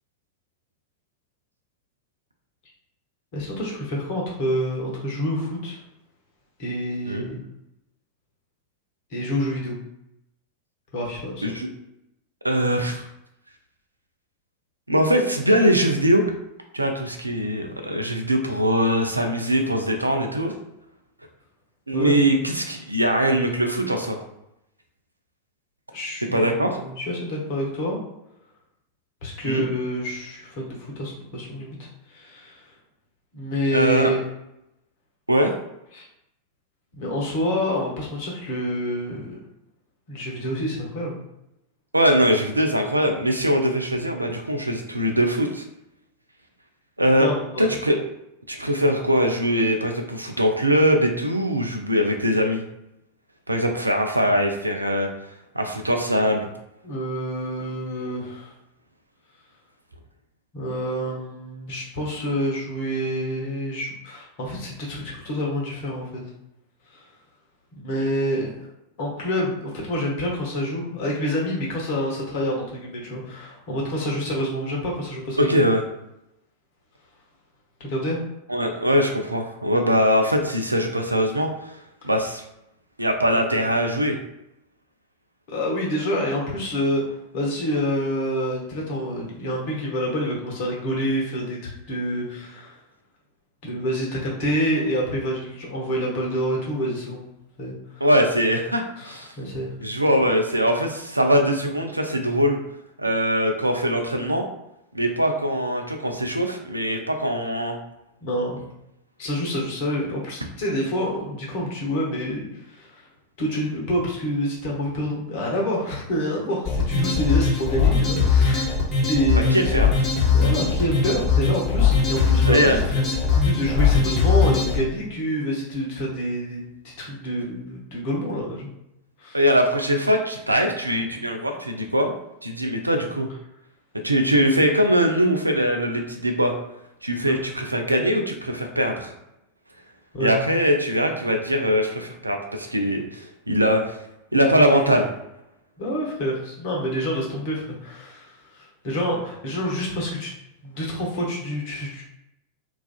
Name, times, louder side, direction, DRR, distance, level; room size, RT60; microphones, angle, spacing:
voice 1, 3.3-5.8 6.6-7.4 9.1-9.8 10.9-11.5 21.9-22.2 25.9-28.0 29.2-32.6 33.3-34.2 35.9-36.0 36.9-39.4 40.1-41.2 47.2-47.7 56.8-58.5 60.5-66.2 66.9-67.0 67.8-68.5 69.0-75.6 77.8-78.2 85.5-87.0 87.3-92.8 93.6-97.2 97.6-98.1 99.0-99.7 108.2-108.6 109.2-113.0 113.4-118.8 119.1-119.8 120.3-128.7 129.2-129.4 137.3-137.4 140.1-140.4 145.8-150.3 150.6-152.0, equal, 50° left, -3 dB, 0.8 m, -27 dB
voice 2, 12.4-13.0 14.9-16.2 16.7-20.5 21.9-24.2 26.3-26.8 29.4-29.6 33.7-34.1 35.3-35.5 41.9-45.6 47.0-47.3 47.6-48.0 48.5-52.6 53.5-55.1 55.5-56.5 75.4-75.8 78.5-81.7 82.0-82.4 83.0-84.2 98.0-99.3 99.8-102.6 103.0-104.5 104.9-107.8 119.3-119.9 122.5-122.8 129.3-132.1 132.4-133.3 134.0-136.5 137.0-139.1 140.2-144.0 144.3-145.1, equal, 85° right, 4 dB, 0.3 m, -21 dB
sound 1, 116.6-124.8, left 5 dB, 20° left, 0.9 m, -20 dB
2.4 x 2.3 x 2.3 m, 0.84 s
figure-of-eight pair, 90°, 0 cm